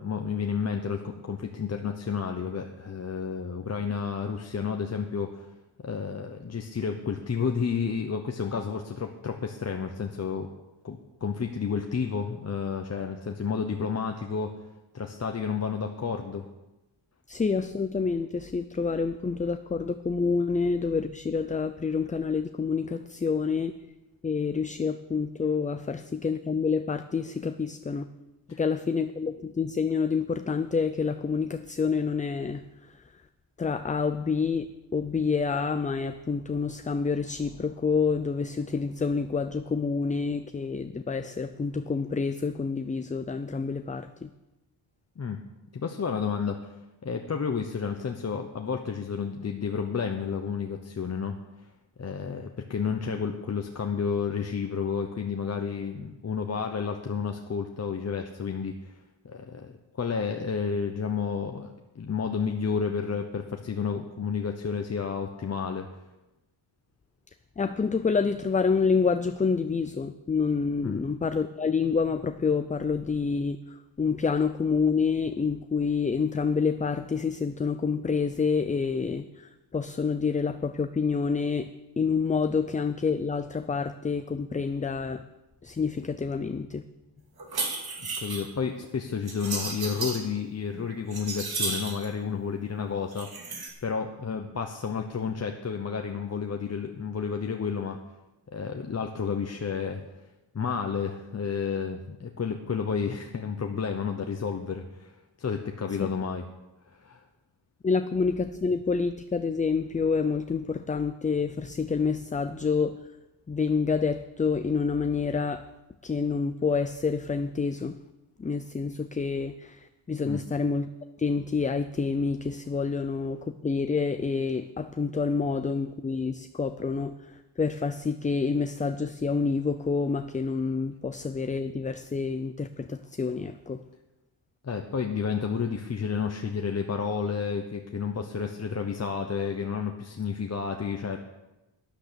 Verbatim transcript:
mi viene in mente i conflitti internazionali, vabbè, eh, Ucraina, Russia, no? Ad esempio, eh, gestire quel tipo di... questo è un caso forse troppo, troppo estremo, nel senso co conflitti di quel tipo, eh, cioè nel senso in modo diplomatico tra stati che non vanno d'accordo. Sì, assolutamente, sì, trovare un punto d'accordo comune dove riuscire ad aprire un canale di comunicazione e riuscire appunto a far sì che entrambe le parti si capiscano, perché alla fine quello che ti insegnano di importante è che la comunicazione non è tra A o B o B e A, ma è appunto uno scambio reciproco dove si utilizza un linguaggio comune che debba essere appunto compreso e condiviso da entrambe le parti. Mm, Ti posso fare una domanda? È proprio questo, cioè nel senso a volte ci sono dei, dei problemi nella comunicazione, no? Eh, perché non c'è quel- quello scambio reciproco e quindi magari uno parla e l'altro non ascolta o viceversa, quindi eh, qual è eh, diciamo, il modo migliore per, per far sì che una comunicazione sia ottimale? È appunto quella di trovare un linguaggio condiviso, non, non Mm. parlo della lingua, ma proprio parlo di un piano comune in cui entrambe le parti si sentono comprese e possono dire la propria opinione in un modo che anche l'altra parte comprenda significativamente. Ho capito. Poi spesso ci sono gli errori di, gli errori di comunicazione, no? Magari uno vuole dire una cosa, però eh, passa un altro concetto che magari non voleva dire, non voleva dire quello, ma eh, l'altro capisce male, eh, e quello, quello poi è un problema, no? Da risolvere. Non so se ti è capitato Sì. mai. Nella comunicazione politica, ad esempio, è molto importante far sì che il messaggio venga detto in una maniera che non può essere frainteso, nel senso che bisogna Mm. stare molto attenti ai temi che si vogliono coprire e appunto al modo in cui si coprono per far sì che il messaggio sia univoco, ma che non possa avere diverse interpretazioni, ecco. Eh, poi diventa pure difficile, no, scegliere le parole che, che non possono essere travisate, che non hanno più significati, cioè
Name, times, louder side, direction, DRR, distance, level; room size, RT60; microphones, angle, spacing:
voice 1, 0.0-5.5 5.8-10.5 10.8-14.5 14.9-16.5 28.5-28.6 45.2-45.4 45.7-46.7 47.0-51.4 52.0-59.0 59.2-65.9 70.8-71.0 88.2-93.3 93.8-98.0 98.5-100.0 100.5-106.5 106.9-107.2 120.2-120.4 134.6-141.2, left 6 dB, 35° left, 4 dB, 0.9 m, -31 dB
voice 2, 17.3-23.7 24.2-28.1 28.5-33.0 33.6-34.7 34.9-44.3 67.6-81.7 82.0-85.2 85.6-86.8 107.8-112.9 113.5-115.7 116.0-118.0 118.4-120.9 121.2-133.8, left 5 dB, 20° left, 10 dB, 0.4 m, -28 dB
sound 1, 87.4-88.5 89.3-90.2 90.7-92.1 93.1-93.7, right 3 dB, 50° right, 2.5 m, -33 dB
12.0 x 10.5 x 6.9 m, 1.0 s
wide cardioid pair, 130°, 47 cm